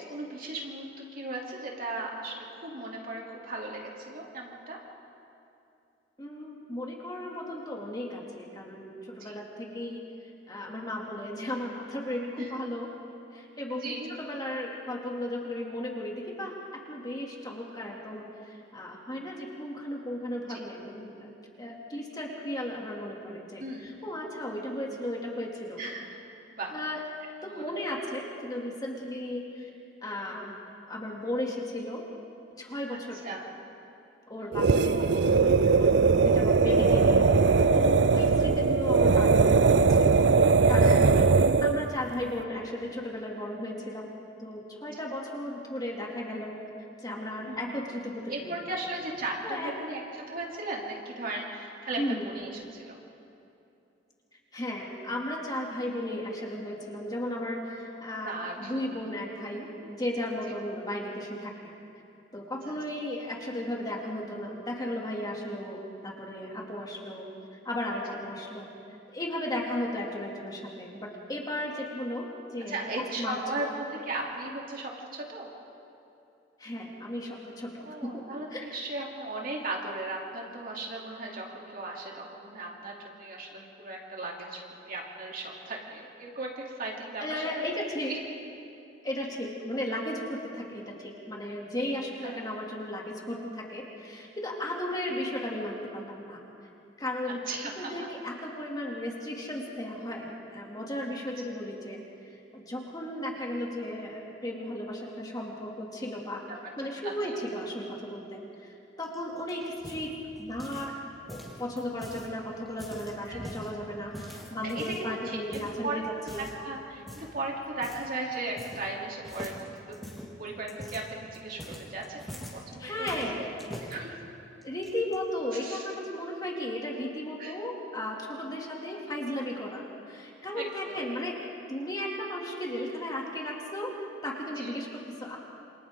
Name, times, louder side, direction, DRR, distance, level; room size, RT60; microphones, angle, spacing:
voice 1, 0.1-4.8 9.2-9.3 12.4-12.6 13.7-14.1 20.5-20.6 23.6-24.0 25.8-26.2 26.5-26.8 27.4-27.7 33.2-33.5 34.8-35.3 40.8-41.2 47.5-47.6 48.2-53.0 58.2-59.0 62.6-62.7 69.5-69.7 72.7-75.5 77.8-87.4 88.0-88.2 92.2-92.4 97.5-98.1 107.0-107.4 113.2-113.5 114.6-120.0 120.4-123.5 123.9-124.2 125.6-125.9 127.4-127.6 130.5-131.1 134.6-134.8, right 2 dB, 50° right, -2 dB, 3.1 m, -37 dB
voice 2, 6.2-10.0 10.5-12.9 13.3-16.5 16.9-21.3 21.6-25.8 26.7-27.0 27.4-29.7 30.0-30.5 30.9-32.0 32.6-33.2 34.3-37.3 37.6-40.1 40.7-41.3 41.6-44.1 44.4-46.6 47.0-48.5 49.4-49.7 52.0-52.3 54.5-61.7 62.3-67.3 67.6-68.7 69.1-72.3 72.5-73.6 76.6-78.2 78.5-78.7 87.2-88.1 89.0-96.4 97.0-97.4 97.8-102.0 102.5-106.4 106.8-110.1 110.4-110.9 111.3-116.4 122.8-123.4 124.6-131.3 131.7-135.4, left 1 dB, 20° left, -2 dB, 2.7 m, -35 dB
sound 1, 34.5-41.9, right 4 dB, 70° right, 0.5 m, -21 dB
sound 2, 109.0-111.0 111.3-112.3 112.7-113.7 114.1-115.1 115.5-115.8 116.2-116.6 117.1-117.4 117.8-118.1 118.3-119.0 119.2-122.6 123.1-123.9 124.6-125.2, equal, ahead, 3.8 m, -43 dB
28.0 x 26.5 x 3.8 m, 2.6 s
head